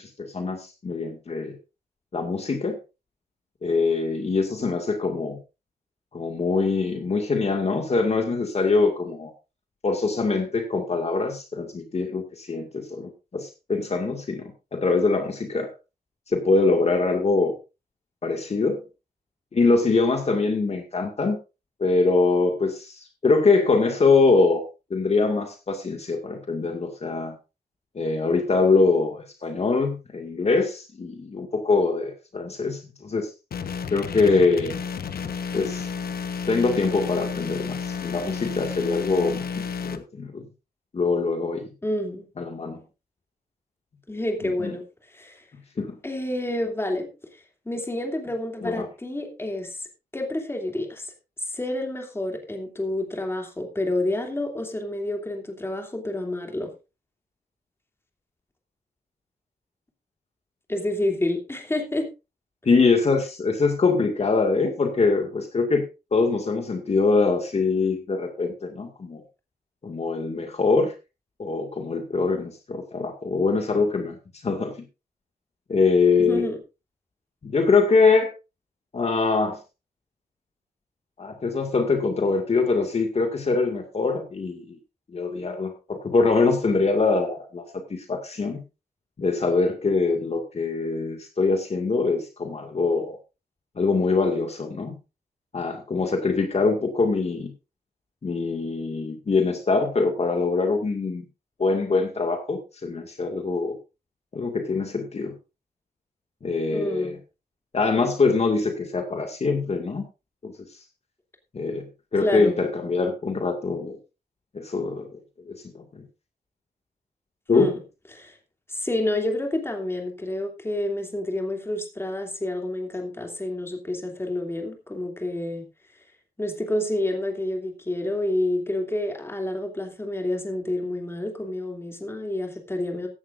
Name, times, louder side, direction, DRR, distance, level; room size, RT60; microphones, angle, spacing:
voice 1, 0.0-1.6 2.1-2.8 3.6-5.4 6.1-9.3 9.8-15.7 16.3-17.5 18.2-18.8 19.5-21.4 21.8-24.6 24.9-27.4 27.9-33.3 33.9-34.8 35.5-35.9 36.5-40.4 40.9-41.7 42.4-42.8 44.4-44.8 45.8-46.0 48.6-48.9 62.7-65.8 66.1-69.2 69.8-70.9 71.4-74.2 74.4-74.7 75.7-76.5 77.4-78.3 78.9-79.6 81.2-84.8 85.1-87.6 87.9-88.6 89.2-93.2 93.8-95.0 95.5-97.5 98.2-101.2 101.6-103.8 104.3-105.3 106.4-107.2 107.7-110.0 110.4-110.5 111.5-111.9 112.1-114.0 114.5-115.1 115.5-116.0 117.5-117.8, left 4 dB, 45° left, 3 dB, 2.1 m, -23 dB
sound 1, 33.5-40.0, left 6 dB, 80° left, 1.2 m, -31 dB
voice 2, 41.8-42.3 44.1-44.8 45.1-45.4 46.0-47.1 47.7-49.9 50.1-51.1 51.5-56.7 60.7-62.1 76.2-76.6 106.7-107.2 112.2-112.5 117.5-117.8 118.1-118.3 118.7-125.6 126.4-133.1, left 1 dB, 15° left, 3 dB, 2.8 m, -28 dB
15.5 x 11.0 x 2.6 m, 0.28 s
wide cardioid pair, 115°, 15 cm